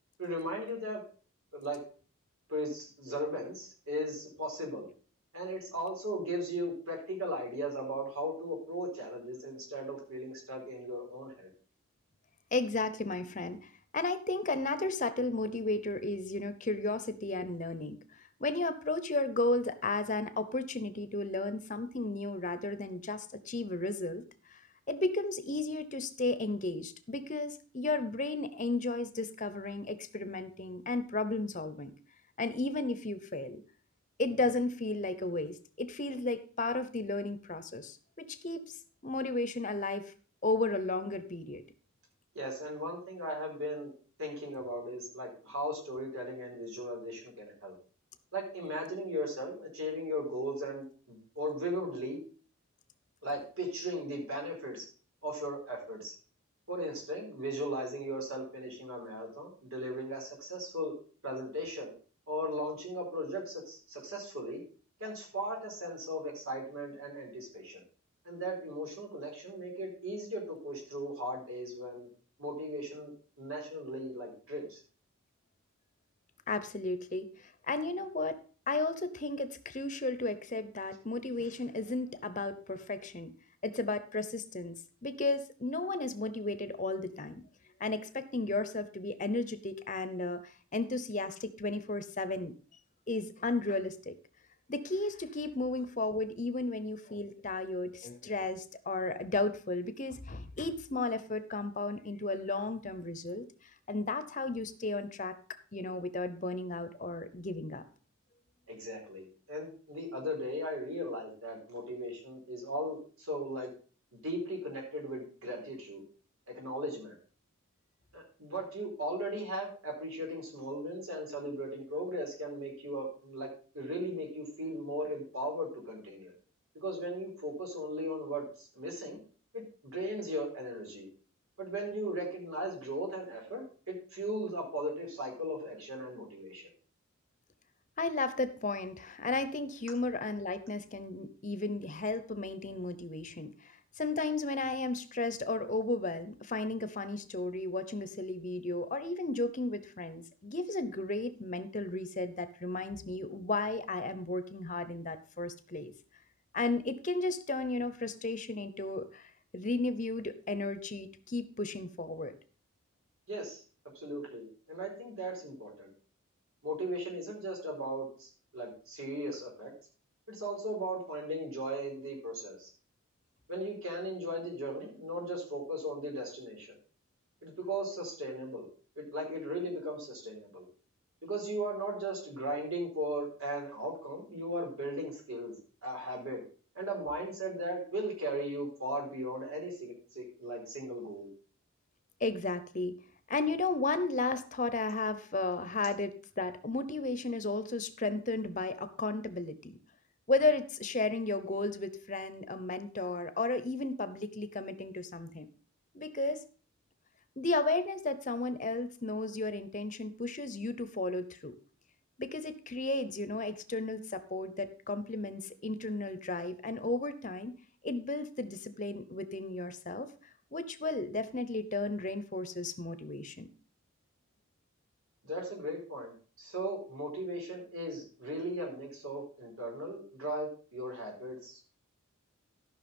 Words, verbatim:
to remind you that like perseverance is possible, and it also gives you practical ideas about how to approach challenges instead of feeling stuck in your own head. Exactly, my friend. And I think another subtle motivator is, you know, curiosity and learning. When you approach your goals as an opportunity to learn something new rather than just achieve a result, it becomes easier to stay engaged because your brain enjoys discovering, experimenting, and problem solving. And even if you fail, it doesn't feel like a waste. It feels like part of the learning process, which keeps motivation alive over a longer period. Yes, and one thing I have been thinking about is like how storytelling and visualization can help. Like imagining yourself achieving your goals and or vividly like picturing the benefits of your efforts. For instance, visualizing yourself finishing a marathon, delivering a successful presentation, or launching a project suc- successfully can spark a sense of excitement and anticipation. And that emotional connection make it easier to push through hard days when motivation naturally like drips. Absolutely. And you know what? I also think it's crucial to accept that motivation isn't about perfection, it's about persistence because no one is motivated all the time. And expecting yourself to be energetic and uh, enthusiastic twenty-four seven is unrealistic. The key is to keep moving forward even when you feel tired, stressed, or doubtful because each small effort compound into a long-term result, and that's how you stay on track, you know, without burning out or giving up. Exactly. And the other day, I realized that motivation is also like deeply connected with gratitude, acknowledgement. Uh, What you already have, appreciating small wins and celebrating progress can make you uh, like really make you feel more empowered to continue. Because when you focus only on what's missing, it drains your energy. But when you recognize growth and effort, it fuels a positive cycle of action and motivation. I love that point, and I think humor and lightness can even help maintain motivation. Sometimes, when I am stressed or overwhelmed, finding a funny story, watching a silly video, or even joking with friends gives a great mental reset that reminds me why I am working hard in that first place. And it can just turn, you know, frustration into renewed energy to keep pushing forward. Yes, absolutely. And I think that's important. Motivation isn't just about like serious effects, it's also about finding joy in the process. When you can enjoy the journey, not just focus on the destination, it's because sustainable. It like it really becomes sustainable. Because you are not just grinding for an outcome, you are building skills, a habit, and a mindset that will carry you far beyond any si- si- like single goal. Exactly. And you know, one last thought I have uh, had it's that motivation is also strengthened by accountability. Whether it's sharing your goals with friend, a mentor, or even publicly committing to something. Because the awareness that someone else knows your intention pushes you to follow through. Because it creates, you know, external support that complements internal drive, and over time, it builds the discipline within yourself, which will definitely turn reinforces motivation. That's a great point. So, motivation is really a mix of internal drive, your habits,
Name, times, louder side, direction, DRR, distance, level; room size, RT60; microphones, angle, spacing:
voice 1, 0.2-1.0 1.5-1.8 2.5-4.9 5.3-11.5 42.3-43.9 44.2-47.7 48.3-52.2 53.2-54.8 55.2-56.1 56.7-60.9 61.2-61.9 62.3-64.6 65.0-67.8 68.2-72.1 72.4-73.1 73.4-74.8 108.7-113.7 114.1-116.0 116.5-117.1 118.1-123.5 123.7-126.3 126.7-129.2 129.5-129.6 129.9-131.1 131.6-136.6 163.3-163.6 163.9-165.9 166.6-169.7 170.3-172.7 173.5-176.7 177.4-178.7 179.0-180.6 181.2-185.6 185.8-186.4 186.7-191.3 225.2-231.6, equal, 85° right, 0 dB, 4.6 m, -37 dB
voice 2, 12.5-18.0 18.4-24.2 24.5-24.6 24.9-31.9 32.4-33.6 34.2-38.8 39.0-40.1 40.4-41.6 76.5-78.4 78.7-83.3 83.6-84.7 85.0-87.4 87.8-92.5 93.1-94.1 94.7-103.5 103.9-105.3 105.7-107.8 138.0-155.9 156.5-162.3 192.2-199.8 200.3-205.5 205.9-206.4 207.4-211.5 212.2-217.5 217.8-220.1 220.5-223.5, left 2 dB, 35° left, 12 dB, 0.8 m, -34 dB
13.0 x 5.9 x 5.3 m, 0.40 s
head